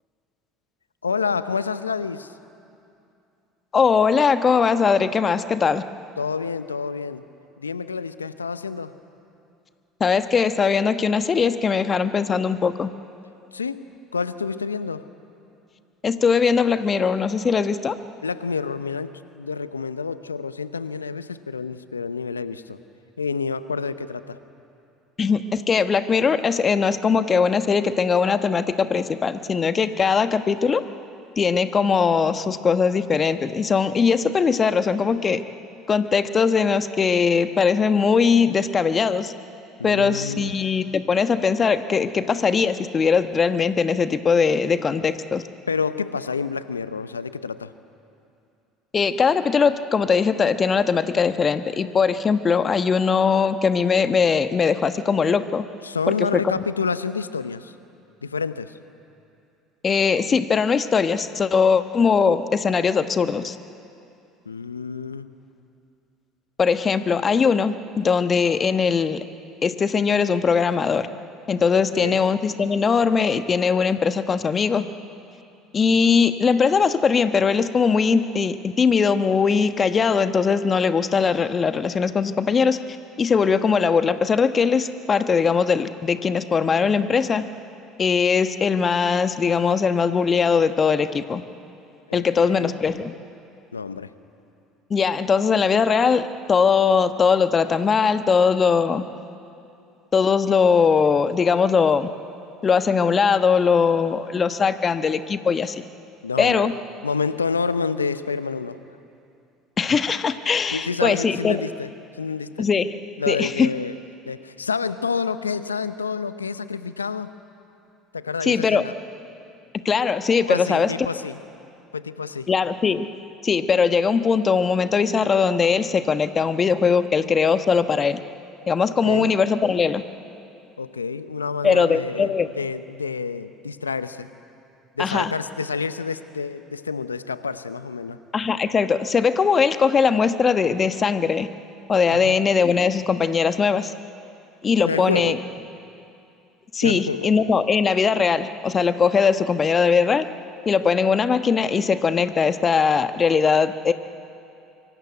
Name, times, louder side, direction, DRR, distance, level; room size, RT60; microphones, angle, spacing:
voice 1, 1.0-2.3 6.2-7.2 7.6-8.9 13.5-13.8 14.1-15.0 18.2-22.8 23.2-24.4 39.8-40.5 45.7-47.7 55.8-57.7 58.2-58.8 64.5-65.3 71.9-72.2 92.1-92.8 93.7-94.1 106.2-106.7 107.0-108.8 110.7-111.9 112.2-112.7 113.2-114.0 114.3-117.3 118.1-118.9 120.5-121.4 121.9-122.5 129.0-129.3 130.8-134.3 135.0-138.2 142.1-142.4 144.8-145.4 146.8-147.3, left 5 dB, 90° left, 14 dB, 0.7 m, -28 dB
voice 2, 3.7-5.8 10.0-12.9 16.0-18.0 25.2-30.8 31.4-35.4 35.9-39.3 39.8-45.4 48.9-55.6 56.1-56.4 59.8-63.6 66.6-69.2 69.6-71.1 71.5-74.9 75.7-82.8 83.2-87.4 88.0-91.4 92.1-93.1 94.9-99.0 100.1-102.1 102.6-105.8 106.4-106.7 109.8-111.6 112.6-112.9 113.3-113.7 118.4-118.8 119.8-120.9 122.5-123.1 123.4-128.2 128.7-130.0 131.6-132.5 135.0-135.3 138.3-141.5 141.9-143.9 144.6-145.4 146.7-150.3 150.6-153.9, left 5 dB, 30° left, 10 dB, 1.2 m, -20 dB
24.5 x 24.0 x 9.1 m, 2.6 s
figure-of-eight pair, 65°, 0 cm